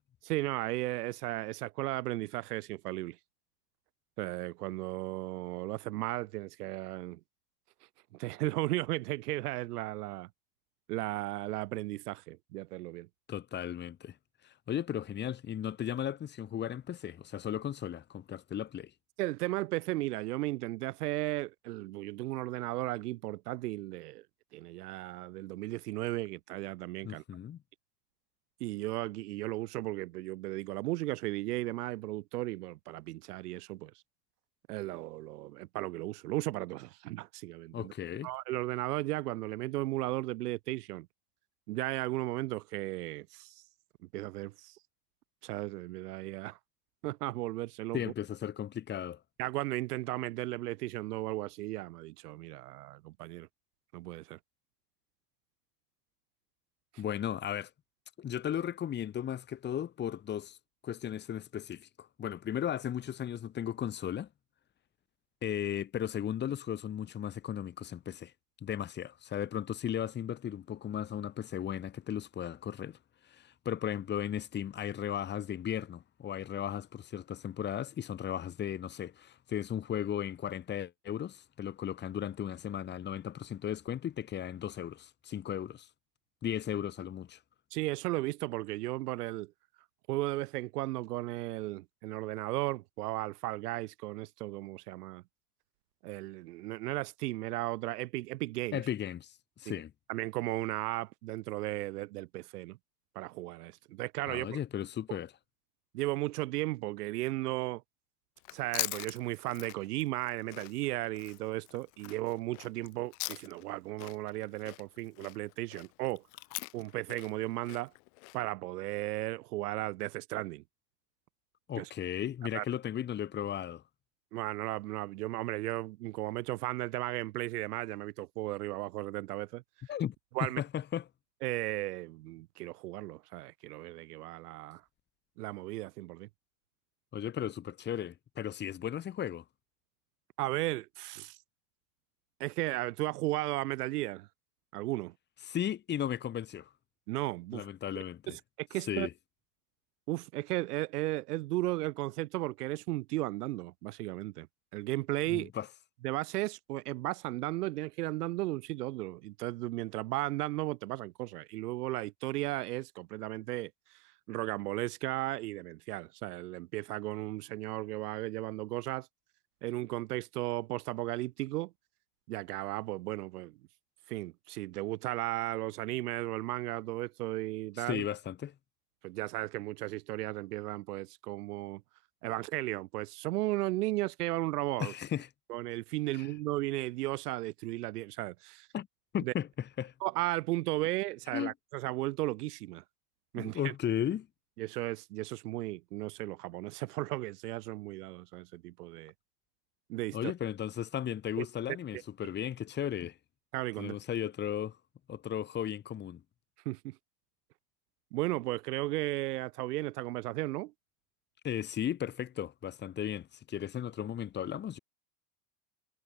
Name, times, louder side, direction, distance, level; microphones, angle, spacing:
voice 1, 0.2-3.2 4.2-7.2 8.1-10.3 10.9-13.1 19.2-24.2 24.5-27.2 28.6-33.9 34.7-37.9 38.2-41.1 41.7-43.5 44.1-44.8 45.4-46.6 47.0-48.1 49.4-53.5 53.9-54.4 87.7-89.5 90.1-95.2 96.0-98.8 99.7-99.8 100.1-102.8 103.1-104.6 105.9-107.8 108.5-116.2 116.7-117.9 118.3-120.6 121.8-121.9 122.5-122.7 124.3-129.6 130.3-130.6 131.4-134.8 135.4-136.3 140.4-141.4 142.4-144.3 144.7-145.1 147.1-147.7 148.3-149.1 150.1-154.5 154.7-155.5 156.0-169.1 169.6-171.7 172.3-173.6 174.1-178.1 179.0-181.8 182.2-184.9 185.5-188.7 189.2-189.3 190.0-192.8 193.3-193.7 194.6-199.1 199.9-200.3 201.4-201.5 203.5-204.0 206.7-207.0 208.1-210.7, right 18 dB, 75° right, 7.6 m, -35 dB
voice 2, 13.3-14.2 14.4-18.9 27.0-27.6 37.7-38.3 47.9-49.2 57.0-57.7 58.2-60.6 60.8-64.3 65.4-68.3 68.6-73.0 73.2-85.9 86.4-87.4 98.7-99.9 104.3-105.3 121.7-123.8 129.9-130.1 130.6-131.0 137.1-139.4 145.4-146.7 147.5-148.4 148.9-149.1 155.3-155.7 177.8-178.5 184.8-185.3 186.1-186.3 188.7-188.9 189.1-189.9 191.3-191.5 193.3-194.3 200.1-203.2 203.8-204.8 205.1-206.2 211.4-214.8, left 10 dB, 20° left, 4.8 m, -36 dB
Chewing mastication, 108.4-113.7 114.0-118.4, left 39 dB, 50° left, 5.8 m, -42 dB
supercardioid pair, 170°, 46 cm